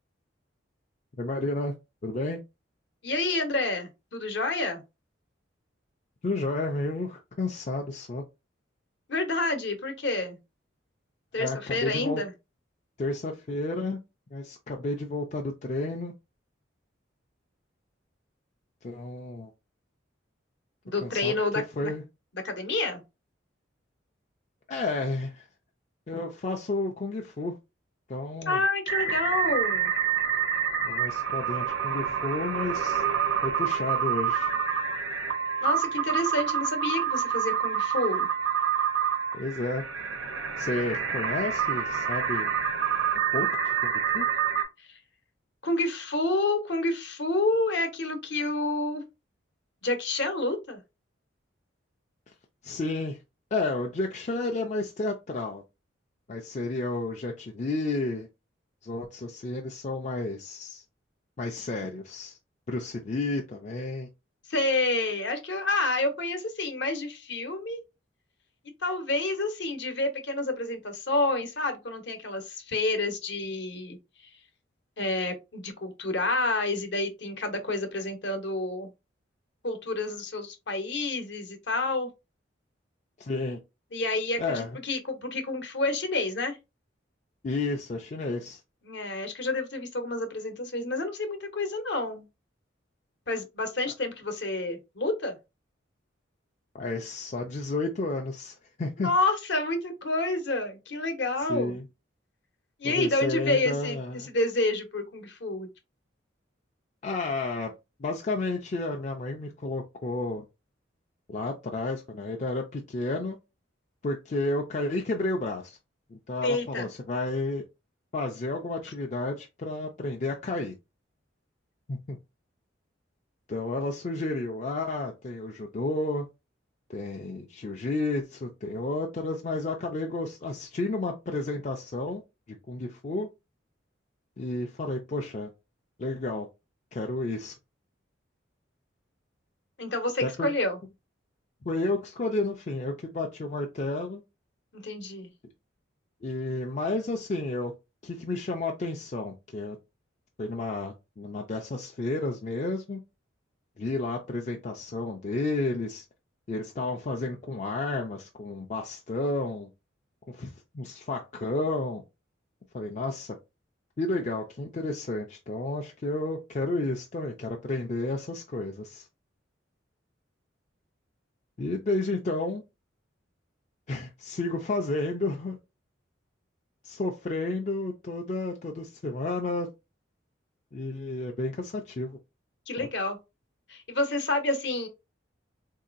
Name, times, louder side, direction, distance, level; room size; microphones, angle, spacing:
voice 1, 1.2-1.7 2.0-2.4 6.2-8.2 11.4-12.2 13.0-14.0 14.3-16.1 18.8-19.5 21.0-21.4 21.8-22.0 24.7-25.4 26.1-27.6 28.1-28.6 30.8-33.0 33.4-34.5 39.3-39.8 40.6-42.5 43.3-44.3 52.6-53.2 53.5-55.6 56.3-58.3 58.8-60.8 61.4-62.4 62.7-64.1 83.2-83.6 84.4-84.8 87.4-88.6 96.7-99.1 101.5-101.8 102.8-104.3 107.0-107.7 108.0-110.4 111.3-113.4 114.0-115.8 116.1-117.6 118.1-120.7 121.9-122.2 123.5-126.3 126.9-132.2 132.7-133.3 134.4-135.5 136.0-136.5 136.9-137.5 140.2-140.5 141.6-144.2 146.2-147.7 148.0-149.8 150.4-153.0 153.8-156.0 156.5-159.7 160.3-162.0 162.7-163.4 164.0-169.1 171.6-172.6 173.9-175.6 176.8-179.7 180.7-182.2 182.8-182.9, left 2 dB, 40° left, 0.4 m, -31 dB
voice 2, 3.0-4.8 9.1-10.4 11.3-12.3 20.8-21.9 22.4-23.0 28.5-29.9 35.6-38.3 44.9-45.0 45.6-49.0 49.8-50.8 64.5-67.8 68.8-74.0 75.0-78.9 79.6-82.1 83.9-86.6 88.8-92.3 93.3-95.4 99.0-101.8 102.8-105.7 116.4-116.9 139.8-140.8 144.7-145.3 182.7-183.2 183.7-184.9, left 2 dB, 65° left, 0.9 m, -29 dB
sound 1, 28.9-44.6, right 8 dB, 85° right, 0.7 m, -27 dB
3.8 x 2.7 x 2.5 m
head